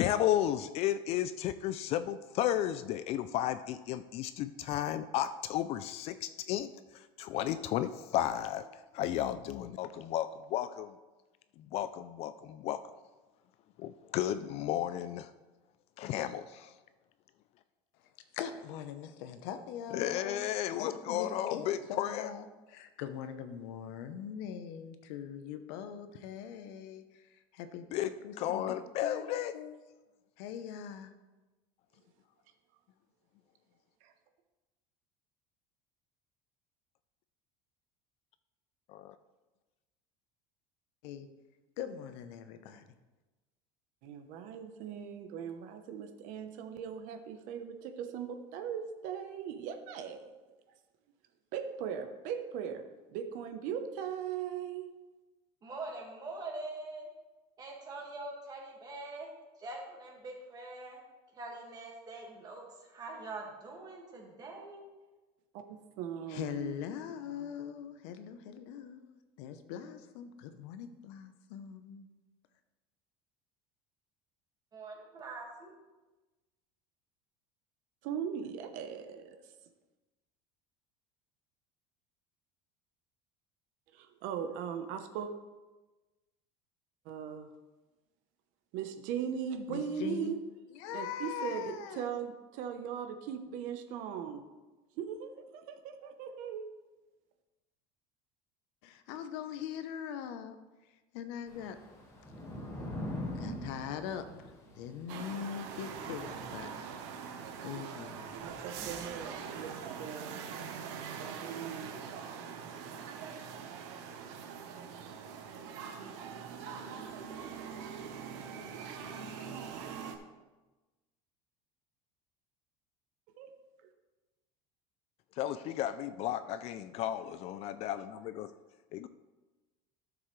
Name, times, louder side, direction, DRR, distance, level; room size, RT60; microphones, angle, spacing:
voice 1, 0.0-11.0 11.6-12.8 13.8-15.3 16.0-16.7 19.9-22.3 27.9-29.5 38.9-39.2 125.3-128.5 128.9-129.1, left 12 dB, 45° left, 12 dB, 0.3 m, -33 dB
voice 2, 18.3-20.4 20.8-27.9 28.2-28.6 29.0-29.7 30.4-31.1 41.0-41.3 41.8-42.8 66.3-72.1 89.7-90.3 90.7-92.1 98.8-100.6 101.1-101.8 103.3-106.7 107.6-108.4, left 8 dB, 75° left, 9 dB, 0.8 m, -42 dB
voice 3, 44.0-50.3 51.5-52.8 53.1-54.8 65.5-66.8 78.0-79.4 83.9-85.3 87.0-87.5 88.7-90.4 90.9-94.4 95.0-96.7 108.4-110.3 111.2-111.9 123.4-123.5, right 8 dB, 60° right, 7 dB, 1.0 m, -39 dB
voice 4, 55.6-57.1 57.6-59.3 59.6-61.0 61.3-64.8 74.7-75.7, right 2 dB, 25° right, 0 dB, 2.0 m, -44 dB
Thunder / Rain, 101.5-109.8, left 1 dB, 20° left, 1.7 m, -44 dB
sound 1, 105.1-120.2, right 7 dB, 80° right, 1.1 m, -43 dB
12.5 x 7.1 x 3.2 m, 1.2 s
cardioid pair, 155°, 14 cm